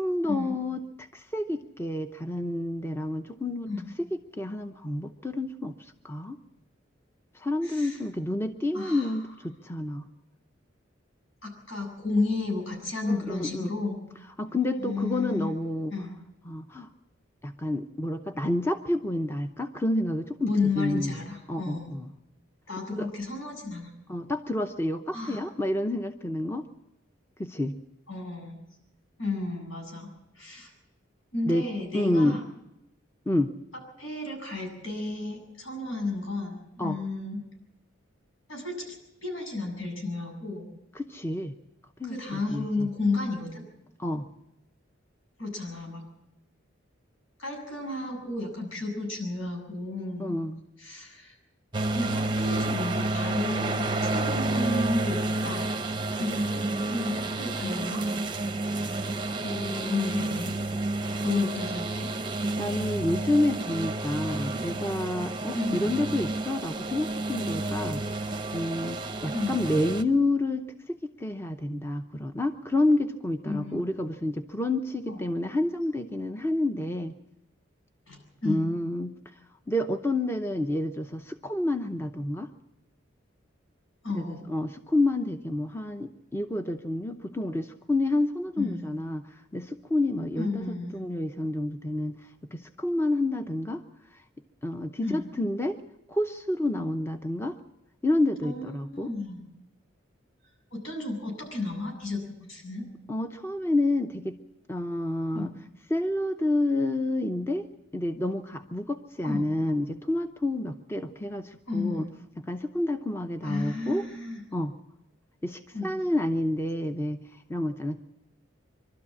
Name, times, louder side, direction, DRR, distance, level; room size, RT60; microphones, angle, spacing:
voice 1, 0.0-3.7 4.0-6.4 7.3-10.1 13.1-13.7 14.4-15.9 16.4-16.9 17.4-21.2 21.5-22.1 22.9-23.1 24.1-26.6 27.4-27.8 31.4-31.7 31.9-32.4 33.3-33.5 36.8-37.0 40.9-41.5 42.0-42.9 44.0-44.3 50.2-50.6 59.4-60.5 61.1-61.2 62.6-68.0 68.5-77.2 78.4-79.2 79.7-82.5 84.1-92.2 92.5-93.8 94.6-95.8 96.1-97.6 98.0-99.1 103.1-104.4 104.7-105.5 105.9-107.7 107.9-112.1 112.4-114.0 114.5-114.7 115.4-118.0, left 1 dB, 10° left, 6 dB, 0.7 m, -29 dB
voice 2, 7.6-8.0 8.7-9.1 11.4-14.0 14.8-15.5 15.9-16.1 20.4-21.9 22.7-23.9 25.1-25.4 28.1-28.6 29.2-30.1 30.4-30.7 31.3-32.4 34.0-37.4 38.5-38.9 39.2-40.7 42.0-43.6 45.4-46.0 47.4-50.3 50.8-51.3 51.9-55.7 56.1-58.0 58.8-59.2 59.9-60.6 61.2-62.1 65.5-66.0 69.3-69.6 73.5-73.8 75.1-75.2 78.1-78.7 84.0-84.4 88.6-88.9 90.4-91.0 95.0-95.2 98.4-99.4 100.7-102.2 102.5-102.8 105.3-105.5 109.2-109.4 111.7-112.1 113.4-114.4 115.7-115.9, left 3 dB, 85° left, 2 dB, 7.6 m, -32 dB
sound 1, 51.7-70.0, right 2 dB, 25° right, 0.7 m, -30 dB
24.5 x 12.5 x 8.6 m, 0.88 s
head